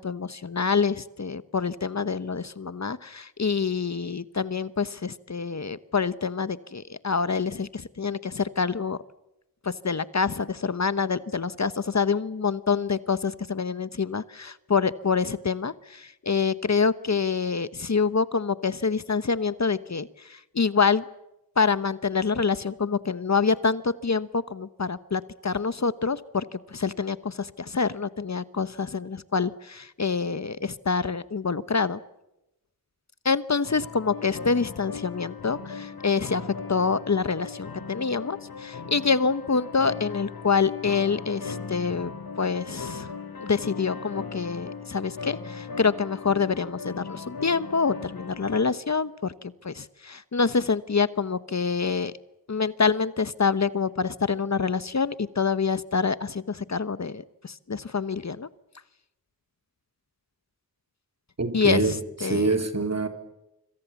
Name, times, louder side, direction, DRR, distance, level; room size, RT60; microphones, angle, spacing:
voice 1, 0.0-9.0 9.6-21.0 21.6-32.0 33.2-36.4 36.7-42.1 42.4-43.1 43.4-49.3 49.6-52.1 52.5-58.5 61.5-62.0 62.2-62.5, left 5 dB, 50° left, 15 dB, 1.0 m, -26 dB
sound 1, 33.6-48.6, left 5 dB, 80° left, 3.4 m, -38 dB
voice 2, 61.4-63.1, right 3 dB, 45° right, 7 dB, 3.5 m, -25 dB
26.0 x 25.5 x 7.2 m, 0.90 s
wide cardioid pair, 75°, 36 cm